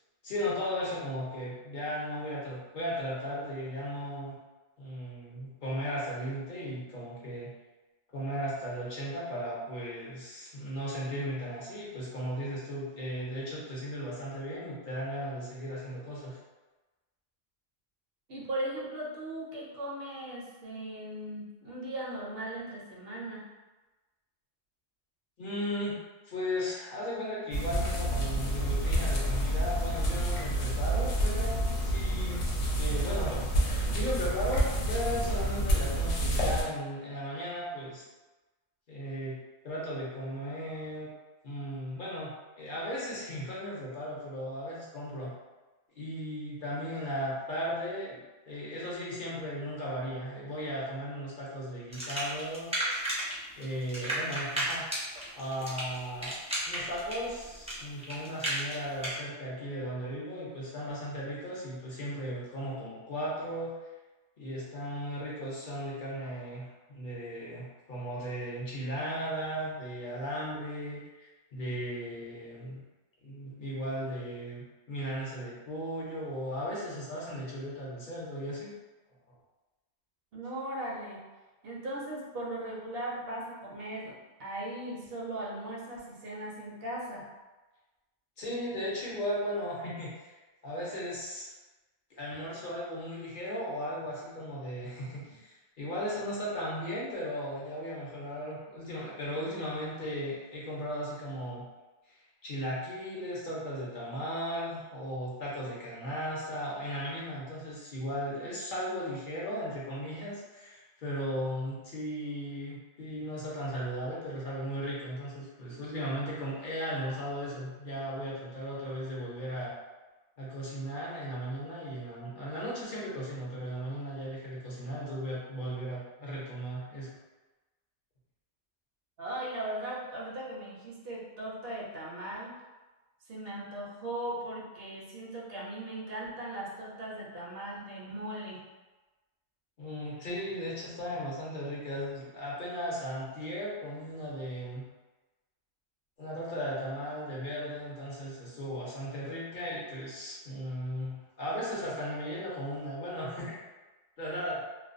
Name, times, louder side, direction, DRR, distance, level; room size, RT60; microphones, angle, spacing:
voice 1, 0.2-4.4 4.8-7.5 8.1-16.4 25.4-26.0 26.3-32.4 32.7-33.4 33.9-38.0 38.9-41.1 41.4-45.3 46.0-52.8 53.6-54.9 55.3-56.3 56.7-63.7 64.4-72.8 73.2-78.7 79.3-79.4 88.4-90.3 90.6-91.5 92.1-101.7 102.1-119.7 120.4-127.1 139.8-144.8 146.2-153.6 154.2-154.6, equal, 55° left, -6 dB, 0.7 m, -36 dB
voice 2, 18.3-23.4 80.3-81.2 81.6-87.2 129.2-132.5 133.3-138.6, right 1 dB, 65° right, -4 dB, 0.8 m, -38 dB
sound 1, 27.5-36.6, right 1 dB, 85° left, 0.9 m, -29 dB
sound 2, 51.9-53.3 53.6-59.1, right 1 dB, 10° right, 0.4 m, -33 dB
2.3 x 2.1 x 2.5 m, 1.2 s
omnidirectional pair, 1.1 m